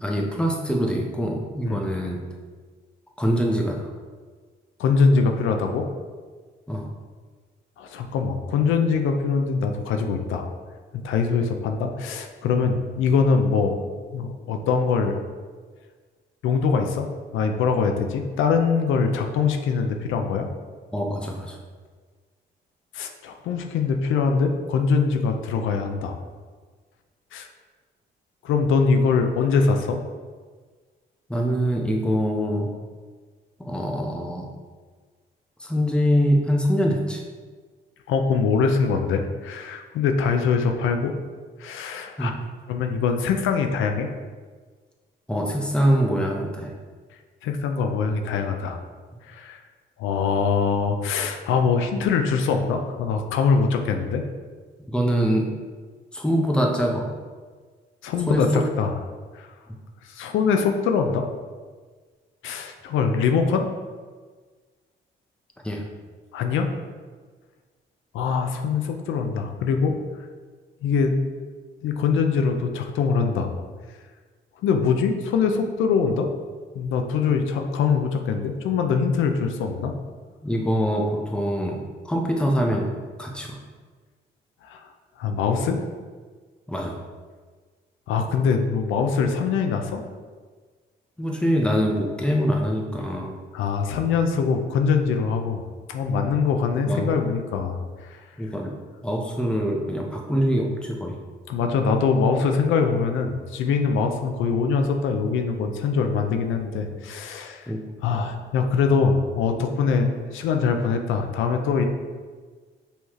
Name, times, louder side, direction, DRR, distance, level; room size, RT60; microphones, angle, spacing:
voice 1, 0.0-2.2 3.2-3.9 6.7-6.9 11.4-11.5 20.9-21.6 31.3-32.7 33.6-34.5 35.6-37.2 42.2-42.3 45.3-46.7 54.9-55.5 56.1-57.1 58.3-58.6 65.6-65.8 80.4-81.8 82.0-82.9 83.2-83.6 86.7-87.0 91.2-93.3 96.7-97.2 98.4-98.7 99.0-101.2 107.7-107.8, equal, 5° left, 0 dB, 0.8 m, -24 dB
voice 2, 4.8-5.9 7.8-10.5 11.0-13.8 14.1-15.2 16.4-20.5 22.9-26.2 27.3-27.5 28.4-30.0 38.1-41.2 41.6-42.4 42.7-44.1 47.4-48.8 49.3-49.6 50.0-54.2 58.0-59.0 59.3-59.5 60.0-61.2 62.4-63.7 66.3-66.7 68.1-70.0 70.8-71.2 71.8-73.5 74.6-76.3 76.7-79.9 84.6-84.9 85.2-85.8 88.1-90.0 93.5-95.6 95.9-98.3 101.5-107.7 108.0-111.9, left 5 dB, 85° left, 5 dB, 0.5 m, -23 dB
5.5 x 3.1 x 3.1 m, 1.5 s
cardioid pair, 90°, 20 cm